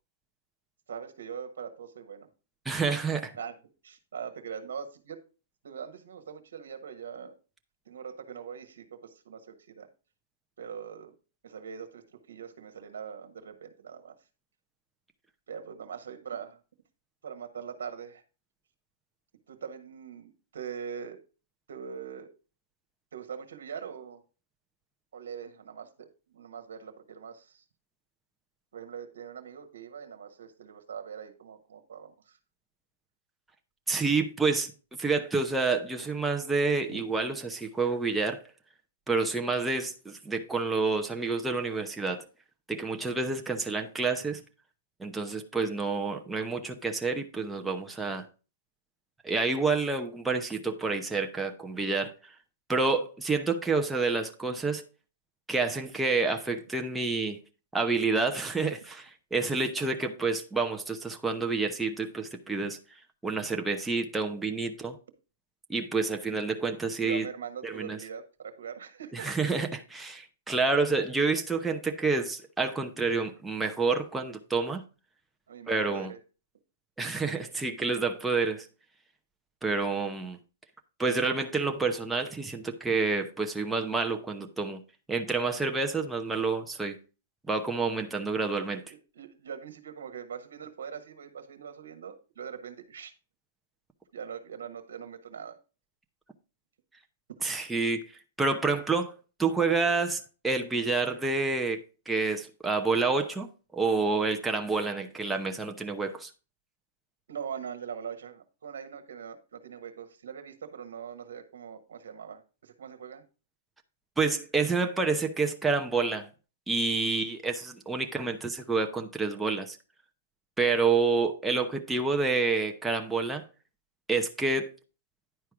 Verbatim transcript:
Sabes que yo para todo soy bueno. Nada, nada, no te creas. No, sí, yo, antes sí me gustaba mucho el billar, pero ya tengo un rato que no voy y sí, pues uno se oxida. Pero me sabía ahí dos, tres truquillos que me salían nada, de repente, nada más. Pero pues nada más soy para, para matar la tarde. ¿Y tú también te, te, te gustaba mucho el billar o, o leve? O nada más, te, nada más verlo, porque nada más, por ejemplo, tenía un amigo que iba y nada más este, le gustaba ver ahí cómo, cómo jugábamos. Sí, pues fíjate, o sea, yo soy más de igual, o sea, sí juego billar, pero soy más de, de con los amigos de la universidad, de que muchas veces cancelan clases, entonces pues no, no hay mucho que hacer y pues nos vamos a, y hay igual un barecito por ahí cerca con billar, pero siento que, o sea, de las cosas que hacen que afecten mi habilidad es el hecho de que, pues, vamos, tú estás jugando billarcito y pues te pides una cervecita, un vinito y pues al final de cuentas Y va sí mermando tu terminas. habilidad para jugar. Claro, o sea, yo he visto gente que es al contrario mejor cuando toma, A mí me da pero poderes. sí que les da poderes. Pero mm, pues realmente en lo personal sí siento que pues soy más malo cuando tomo. Entre más cervezas, más malo soy. Va como aumentando Yo, gradualmente. yo- yo al principio como que va subiendo el poder así, va subiendo, va subiendo, y luego de repente ya no, ya no, no, ya no meto nada. Sí, pero por ejemplo, ¿tú juegas el billar de que es a bola ocho o el carambola en el que la mesa no tiene huecos? No, no, el de la bola ocho. Con ahí uno que no, no tiene huecos. Sí lo había visto, pero no, no sabía cómo, cómo se llamaba. ¿Ese cómo se juega? Pues ese me parece que es carambola y ese únicamente se juega con tres bolas. Pero el objetivo de carambola es que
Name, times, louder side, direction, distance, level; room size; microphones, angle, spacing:
voice 1, 0.9-2.3 3.3-3.5 3.8-5.2 5.6-7.3 7.9-9.9 10.6-11.1 11.4-12.0 12.3-14.1 15.5-16.6 17.2-18.2 19.5-21.2 21.7-22.3 23.1-24.2 25.1-26.1 26.3-27.6 28.7-32.4 36.9-37.0 67.0-69.3 75.5-76.2 89.1-93.1 94.1-95.6 107.3-113.2, right 7 dB, 75° right, 1.3 m, -42 dB
voice 2, 2.6-3.3 33.9-34.7 35.0-38.4 39.1-42.3 42.7-44.4 45.0-48.3 49.2-52.1 52.7-54.8 55.5-57.4 57.7-62.8 63.2-65.0 65.7-67.3 67.6-68.0 69.1-74.8 75.7-76.1 77.0-78.7 79.6-80.4 81.0-84.8 85.1-87.0 87.5-88.8 97.4-98.0 98.4-99.1 99.4-101.8 102.1-106.3 114.2-116.3 116.7-119.8 120.6-123.4 124.1-124.7, right 4 dB, 10° right, 0.8 m, -28 dB
10.0 x 4.6 x 4.7 m
hypercardioid pair, 130°, 0 cm